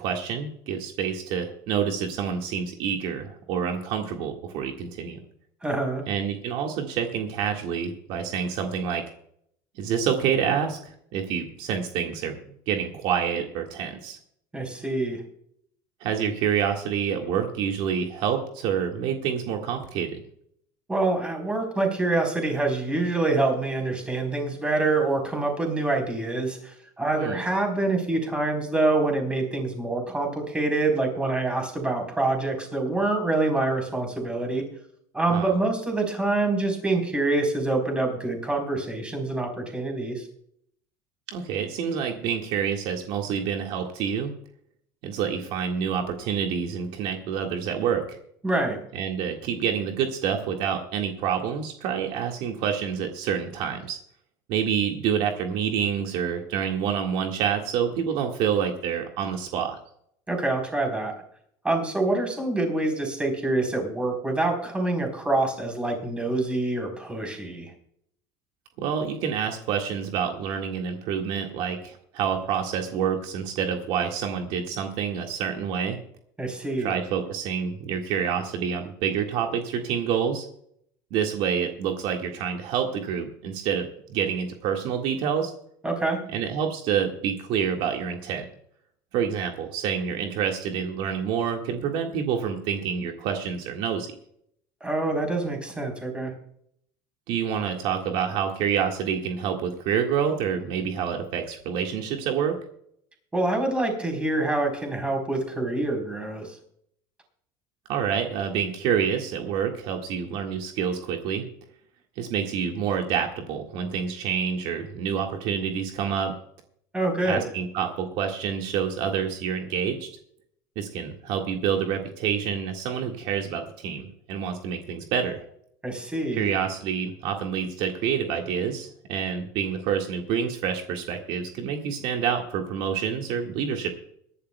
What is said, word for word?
question. Give space to notice if someone seems eager or uncomfortable before you continue. Uh-huh. And you can also check in casually by saying something like, "Is this okay to ask?" if you sense things are getting quiet or tense. I see. Has your curiosity at work usually helped or made things more complicated? Well, at work, my curiosity has usually helped me understand things better or come up with new ideas. Uh, there Hmm. have been a few times, though, when it made things more complicated, like when I asked about projects that weren't really my responsibility. Um, but Ah, most of the time, just being curious has opened up good conversations and opportunities. okay. It seems like being curious has mostly been a help to you. It's let you find new opportunities and connect with others at work. Right. And uh, keep getting the good stuff without any problems. Try asking questions at certain times. Maybe do it after meetings or during one on one chats so people don't feel like they're on the spot. Okay, I'll try that. Um, so what are some good ways to stay curious at work without coming across as like nosy or pushy? Well, you can ask questions about learning and improvement, like how a process works instead of why someone did something a certain way. I Try see. focusing your curiosity on bigger topics or team goals. This way, it looks like you're trying to help the group instead of getting into personal details, Okay. and it helps to be clear about your intent. For example, saying you're interested in learning more can prevent people from thinking your questions are nosy. Oh, that does make sense. Okay. Do you want to talk about how curiosity can help with career growth or maybe how it affects relationships at work? Well, I would like to hear how it can help with career growth. All right, uh, being curious at work helps you learn new skills quickly. This makes you more adaptable when things change or new opportunities come up. Oh, good. Asking thoughtful questions shows others you're engaged. This can help you build a reputation as someone who cares about the team and wants to make things better. I see. Curiosity often leads to creative ideas, and being the person who brings fresh perspectives can make you stand out for promotions or leadership.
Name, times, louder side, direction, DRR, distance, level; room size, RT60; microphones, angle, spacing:
voice 1, 0.0-5.2 6.1-9.0 9.8-12.4 12.7-14.2 16.0-20.2 27.1-27.4 35.3-35.5 41.3-44.3 45.0-48.2 48.9-54.0 54.5-59.8 68.8-76.0 76.8-80.5 81.1-85.5 86.3-88.4 89.1-94.1 97.3-102.6 107.9-111.4 112.2-116.3 117.2-120.1 120.8-125.4 126.3-134.0, right 7 dB, 60° right, 3 dB, 1.8 m, -27 dB
voice 2, 5.6-6.0 14.5-15.2 20.9-34.7 35.1-40.3 48.4-48.8 60.3-61.1 61.6-67.7 76.4-76.9 85.8-86.2 94.8-96.3 103.3-106.6 116.9-117.4 125.8-126.5, right 2 dB, 10° right, 2 dB, 3.9 m, -26 dB
23.0 x 11.5 x 2.3 m, 0.68 s
cardioid pair, 145°, 11 cm